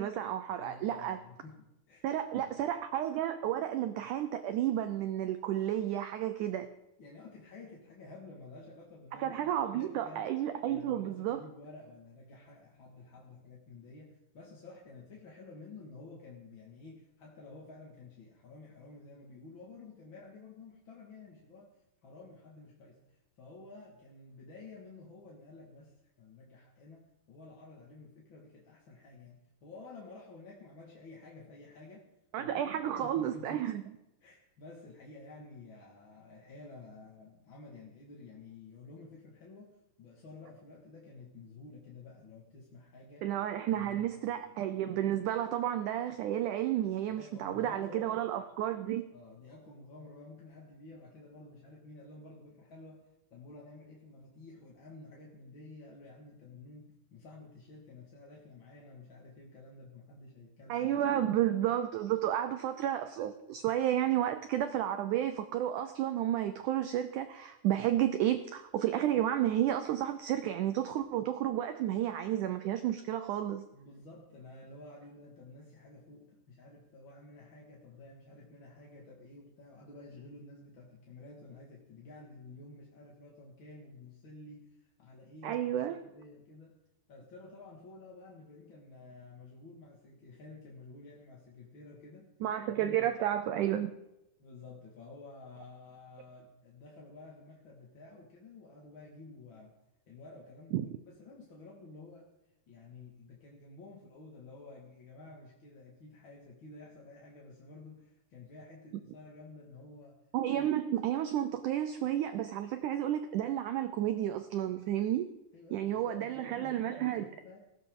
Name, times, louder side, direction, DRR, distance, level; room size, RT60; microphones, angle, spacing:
voice 1, 0.0-1.2 2.0-6.7 9.2-11.4 32.3-33.8 43.2-49.0 60.7-73.6 85.4-86.0 92.4-93.9 100.7-100.9 110.3-115.3 115.7-117.3, right 11 dB, 90° right, 10 dB, 1.7 m, -31 dB
voice 2, 0.6-2.6 7.0-10.3 10.7-32.0 32.4-33.6 34.2-43.3 43.7-44.6 47.1-48.2 49.1-61.2 73.7-86.7 87.1-92.3 92.7-93.1 94.4-99.7 100.1-100.8 101.1-102.3 102.7-110.2 110.6-110.7 115.5-117.7, left 3 dB, 40° left, -3 dB, 2.1 m, -52 dB
18.5 x 16.0 x 3.8 m, 0.91 s
omnidirectional pair, 4.5 m